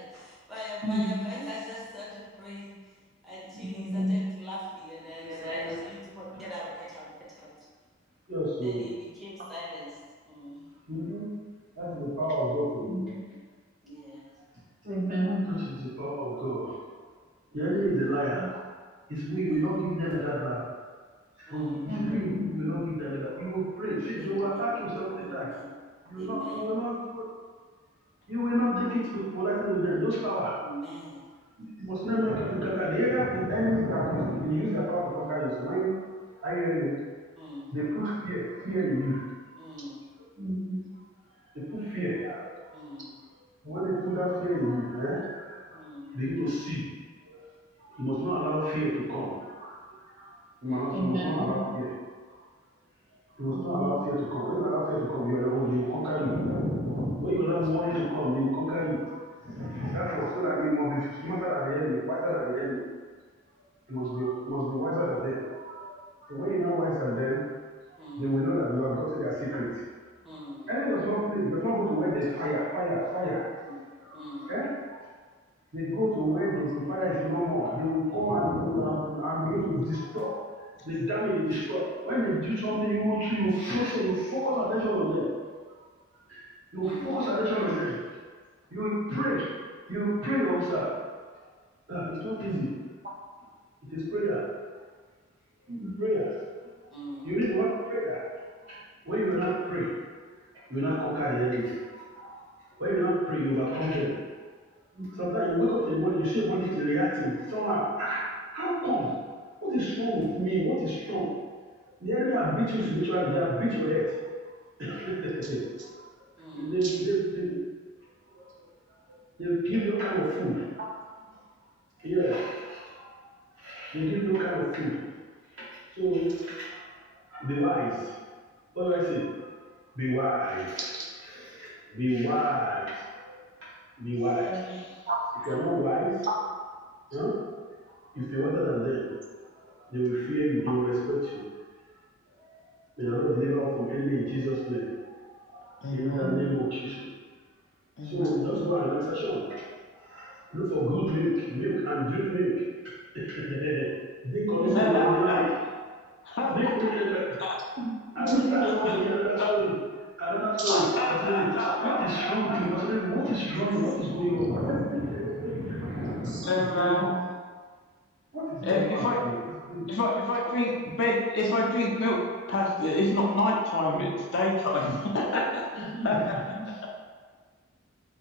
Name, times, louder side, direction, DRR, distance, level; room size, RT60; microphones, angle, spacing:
voice 1, 0.0-7.5 8.6-10.0 10.3-10.6 12.2-12.6 13.1-13.4 13.8-14.4 17.7-18.2 19.5-20.0 21.5-22.0 24.2-24.7 25.2-25.7 26.1-26.7 30.6-31.3 37.4-37.7 39.6-40.1 42.7-43.2 45.7-46.2 50.6-51.1 60.3-60.6 68.0-68.4 70.2-70.8 73.6-74.5 82.1-82.3 86.8-87.1 96.9-97.3 108.9-109.2 116.4-116.8, left 1 dB, ahead, -9 dB, 0.6 m, -43 dB
voice 2, 0.8-1.1 3.5-4.1 12.8-13.1 14.8-15.5 18.4-18.5 21.9-22.4 28.7-28.9 31.6-31.7 40.4-40.8 50.9-51.5 53.5-53.9 86.9-87.0 95.7-95.9 104.9-105.1 134.5-134.7 135.1-135.2 146.2-146.6 154.5-154.8 157.8-157.9 158.1-158.7 160.6-160.8 164.9-165.2 166.3-166.5 168.6-168.9 175.8-176.1, right 1 dB, 40° right, -5 dB, 0.6 m, -31 dB
voice 3, 5.2-5.7 8.3-8.8 10.9-11.3 11.7-13.0 15.5-15.6 16.0-16.7 17.5-18.5 19.1-20.6 21.4-25.5 26.1-27.2 28.3-29.0 29.3-30.5 31.8-36.0 36.4-36.9 37.7-39.2 41.5-42.5 43.6-45.8 46.1-46.8 47.3-47.4 47.9-50.3 50.6-51.8 52.3-52.4 53.4-59.2 59.4-62.8 63.9-65.9 66.2-67.4 68.2-69.7 70.7-73.6 74.2-75.0 75.7-80.5 80.8-85.6 86.3-86.4 86.7-88.0 88.7-89.4 89.9-90.9 91.9-92.7 93.9-94.4 96.0-96.3 97.2-98.2 98.6-98.8 99.0-99.9 100.7-102.4 102.8-104.1 105.2-109.1 109.6-111.3 112.0-114.2 114.8-115.6 116.5-117.6 118.3-118.4 119.4-120.7 122.0-123.2 123.6-125.0 125.5-125.6 125.9-126.9 127.3-128.1 128.7-129.5 129.9-130.8 131.3-133.3 134.0-134.5 135.4-136.3 137.1-137.3 138.0-139.1 139.5-141.5 142.4-142.7 143.0-145.1 145.4-147.1 148.1-149.6 150.0-152.5 153.1-153.8 154.2-155.4 156.5-157.2 158.1-159.7 160.2-160.8 161.2-165.1 165.5-167.1 168.3-169.3 169.6-169.9 173.9-174.1 176.1-176.4, equal, 70° right, -11 dB, 1.4 m, -29 dB
voice 4, 145.8-146.4 148.0-148.5 154.7-155.4 156.2-157.0 157.4-157.6 158.6-159.0 159.4-159.5 160.7-161.9 166.4-167.2 168.6-169.2 169.9-176.4 176.7-176.9, left 2 dB, 65° left, -1 dB, 0.5 m, -28 dB
2.7 x 2.6 x 2.9 m, 1.5 s
head